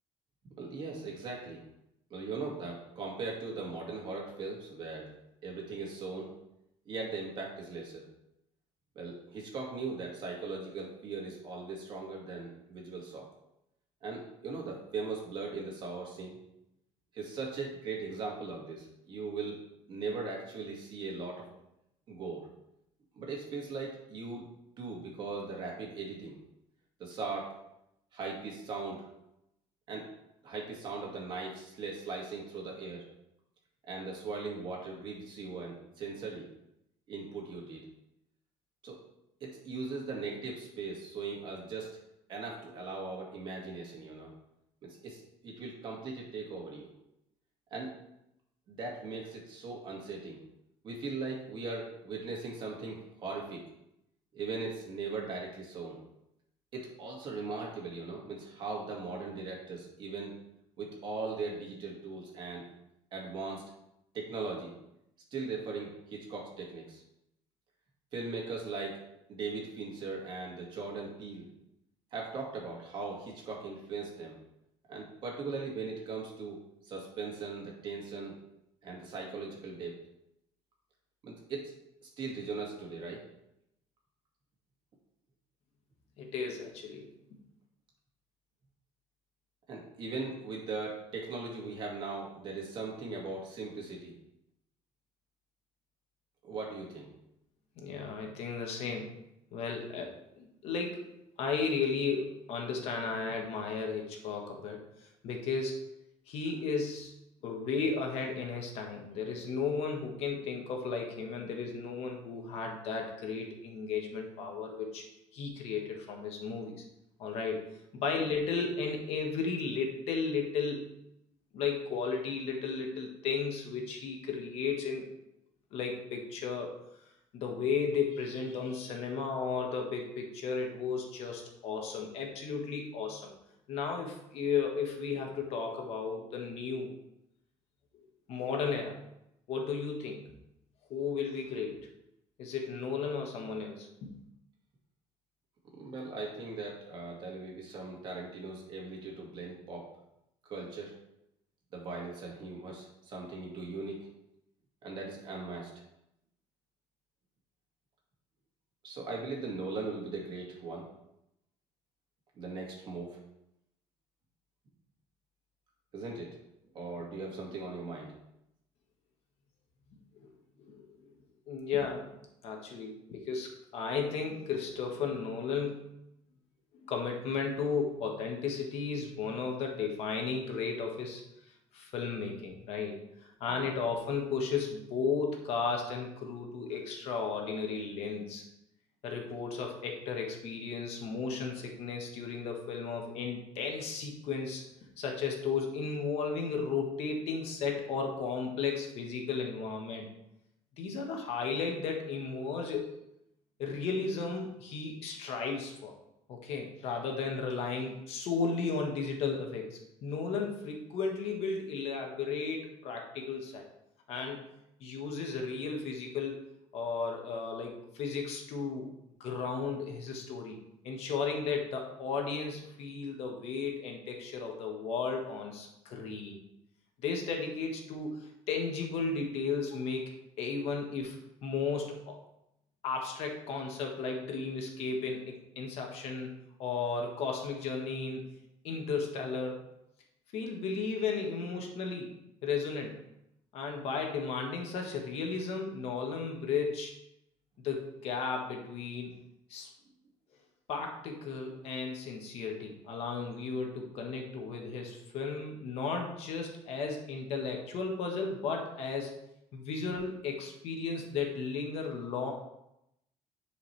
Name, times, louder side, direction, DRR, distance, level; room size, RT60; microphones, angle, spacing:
voice 1, 0.6-1.6 2.1-5.1 5.4-6.3 6.9-8.1 9.0-13.3 14.0-16.4 17.1-19.6 19.9-21.5 22.1-22.5 23.2-24.5 24.8-26.4 27.0-27.5 28.1-29.1 29.9-30.1 30.4-33.1 33.9-36.5 37.1-37.8 38.8-39.0 39.4-41.9 42.3-44.3 44.8-46.9 47.7-47.9 48.7-50.4 50.8-53.6 54.3-56.0 56.7-60.4 60.8-62.7 63.1-63.6 64.1-64.7 65.3-67.0 68.1-69.0 69.3-71.5 72.1-74.4 74.9-76.6 76.8-78.3 78.8-80.0 81.2-81.7 82.0-83.2 89.7-94.2 96.4-97.1 145.7-149.9 150.4-150.9 151.7-154.1 154.8-155.7 158.8-160.9 162.4-163.2 165.9-166.4 166.7-168.1 183.5-183.7, right 4 dB, 45° right, -2 dB, 2.2 m, -39 dB
voice 2, 86.2-87.1 97.8-99.1 99.5-101.0 101.4-104.8 105.2-105.9 106.3-107.1 107.4-115.0 115.3-116.8 117.2-120.9 121.5-125.0 125.7-126.7 127.3-133.3 133.7-136.9 138.3-139.0 139.5-140.2 140.9-141.9 142.4-144.1 170.2-170.3 170.6-170.8 171.5-172.1 172.4-175.9 176.8-181.2 181.7-188.4 189.0-194.6 195.0-200.1 200.8-202.9 203.6-205.9 206.3-213.6 214.1-214.4 214.8-216.4 216.7-218.9 219.2-220.6 220.8-226.4 227.0-230.0 230.4-231.2 231.4-232.2 232.8-236.3 236.6-238.2 238.6-239.6 240.3-242.1 242.4-243.0 243.5-246.9 247.6-249.1 249.5-249.7 250.7-259.1 259.5-262.3, left 5 dB, 65° left, 2 dB, 1.5 m, -34 dB
10.0 x 5.0 x 3.4 m, 0.82 s
cardioid pair, 160°, 11 cm